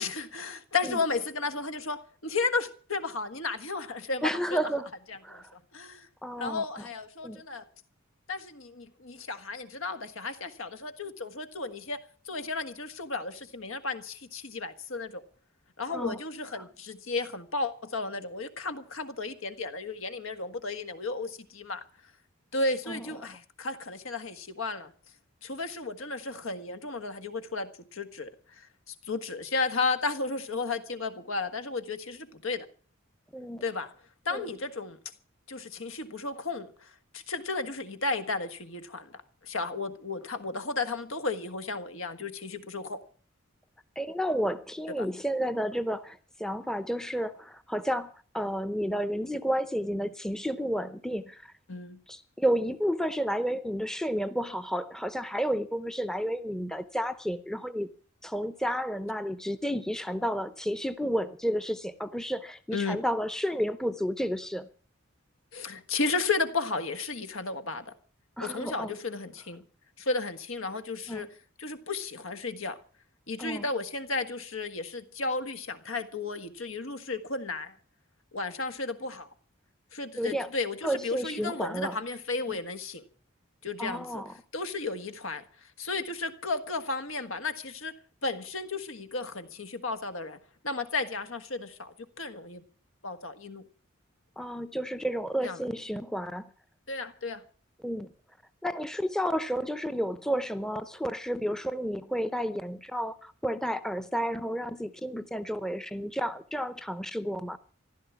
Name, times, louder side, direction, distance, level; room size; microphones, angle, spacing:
voice 1, 0.0-4.6 5.3-6.1 6.4-7.7 8.3-12.0 12.2-15.2 15.8-21.8 22.5-24.9 25.4-28.3 28.6-32.6 33.6-33.9 34.2-35.0 35.5-43.0 45.0-45.1 51.7-52.0 62.7-63.0 65.5-67.9 68.4-69.6 70.0-71.3 71.6-72.8 73.3-77.7 78.3-79.3 79.9-83.0 83.6-84.2 84.5-85.4 85.8-87.9 88.2-90.4 90.6-92.6 93.0-93.6 95.4-95.6 96.9-97.4, left 3 dB, 80° left, 1.6 m, -33 dB
voice 2, 4.2-4.9 5.2-5.5 6.2-6.9 7.2-7.4 15.9-16.2 16.5-16.6 22.9-23.1 33.3-33.6 34.3-34.4 44.0-51.5 52.1-57.9 58.2-64.7 68.4-69.0 71.1-71.2 73.4-73.6 80.1-80.5 80.8-82.0 82.5-82.6 83.8-84.3 94.4-96.5 97.8-98.1 98.6-107.6, equal, 5° left, 0.7 m, -31 dB
15.0 x 12.0 x 7.1 m
head